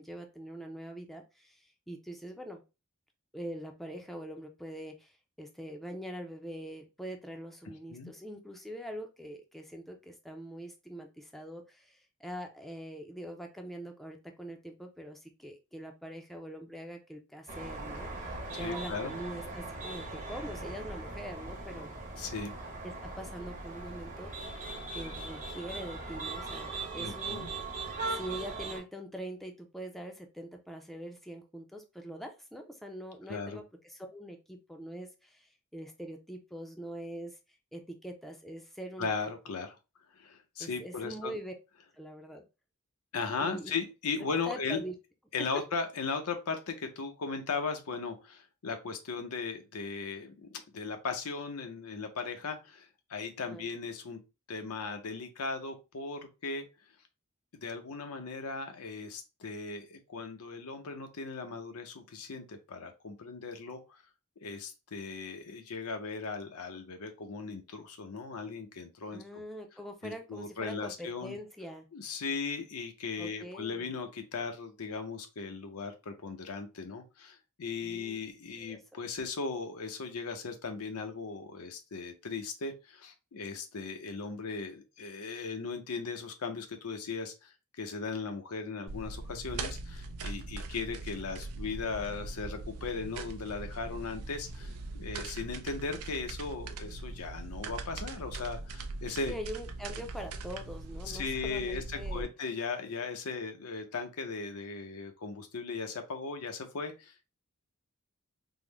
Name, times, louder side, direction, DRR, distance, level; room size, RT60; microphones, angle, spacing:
voice 1, 0.0-2.6 3.3-21.9 22.8-24.6 24.9-27.5 28.1-37.4 37.7-39.1 40.6-41.5 41.9-42.4 43.4-43.7 44.5-44.9 53.5-53.7 69.1-71.9 73.2-73.9 77.8-78.2 78.6-78.8 99.3-102.3, equal, ahead, 3 dB, 0.4 m, -43 dB
sound 1, 17.5-28.8, right 3 dB, 35° right, 0.9 m, -40 dB
voice 2, 18.6-19.1 22.2-22.6 27.0-27.5 33.3-33.6 39.0-39.8 40.1-41.3 43.1-44.8 45.3-54.2 54.5-56.7 57.6-64.0 64.4-69.4 70.0-71.4 71.9-99.3 101.1-107.3, left 4 dB, 85° left, 6 dB, 0.7 m, -37 dB
sound 2, 88.9-102.2, right 3 dB, 80° right, 0.5 m, -41 dB
3.7 x 2.0 x 3.1 m, 0.28 s
head